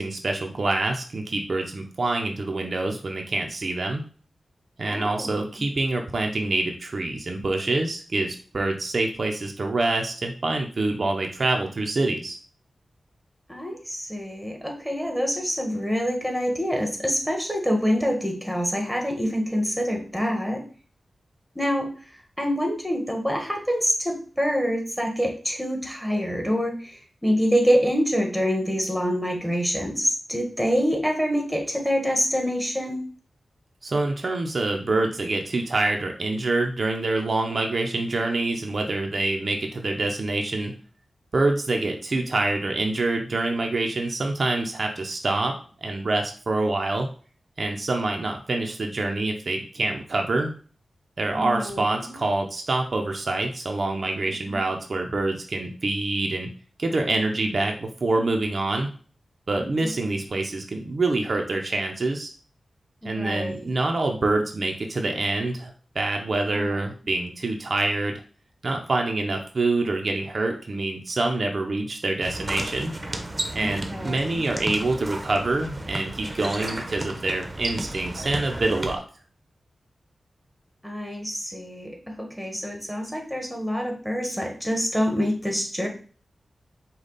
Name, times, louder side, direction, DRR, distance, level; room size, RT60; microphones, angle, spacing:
voice 1, 0.0-4.0 4.8-12.4 33.8-40.7 41.3-45.5 45.8-47.1 47.6-50.5 51.2-56.5 56.8-58.9 59.5-62.3 63.0-68.2 68.6-72.9 73.5-79.0, right 2 dB, 60° right, 2 dB, 0.6 m, -26 dB
voice 2, 4.8-5.5 13.5-20.6 21.5-21.9 22.4-33.0 51.3-52.2 54.5-54.7 59.5-60.0 63.0-63.7 66.5-66.8 73.6-74.4 80.8-85.9, equal, 5° left, 1 dB, 1.4 m, -26 dB
sound 1, 72.2-79.0, right 1 dB, 30° right, 0.9 m, -33 dB
5.2 x 2.3 x 4.0 m, 0.41 s
cardioid pair, 55°, 0 cm